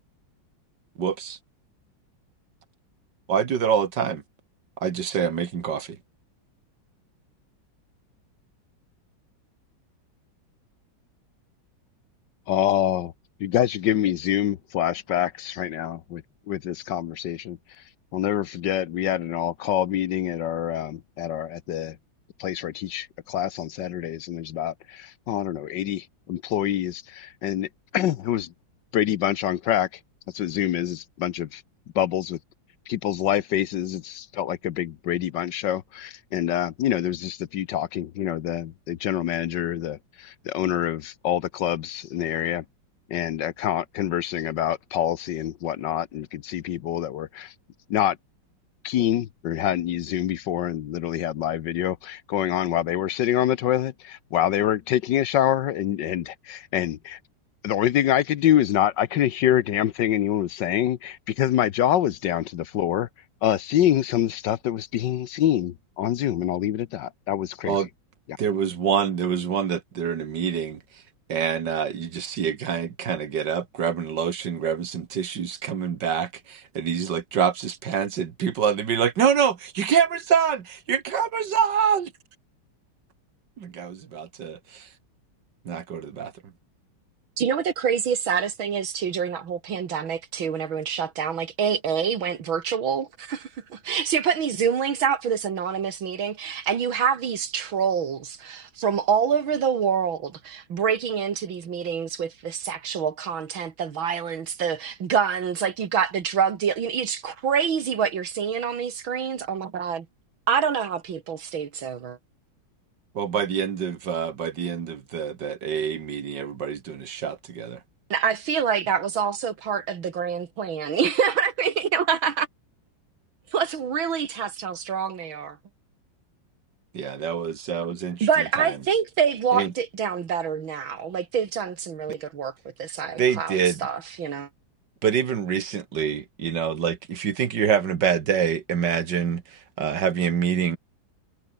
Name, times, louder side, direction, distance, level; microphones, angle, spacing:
voice 1, 1.0-1.4 3.3-4.2 4.8-6.0 67.6-67.9 68.4-70.8 71.3-82.1 83.6-84.9 85.7-86.3 113.2-117.8 126.9-128.3 128.6-128.7 129.5-129.7 133.2-133.8 135.0-140.8, right 7 dB, 60° right, 2.2 m, -26 dB
voice 2, 12.5-13.1 13.4-17.6 18.1-22.0 22.4-28.5 28.9-29.9 30.3-31.6 32.0-32.4 32.9-42.6 43.1-47.5 47.9-48.2 48.8-57.2 57.6-63.1 63.4-67.8, left 11 dB, 70° left, 1.4 m, -26 dB
voice 3, 87.4-110.1 110.5-112.2 118.1-122.5 123.5-125.6 128.2-132.5 132.8-134.5, right 7 dB, 90° right, 2.7 m, -26 dB
omnidirectional pair, 2.1 m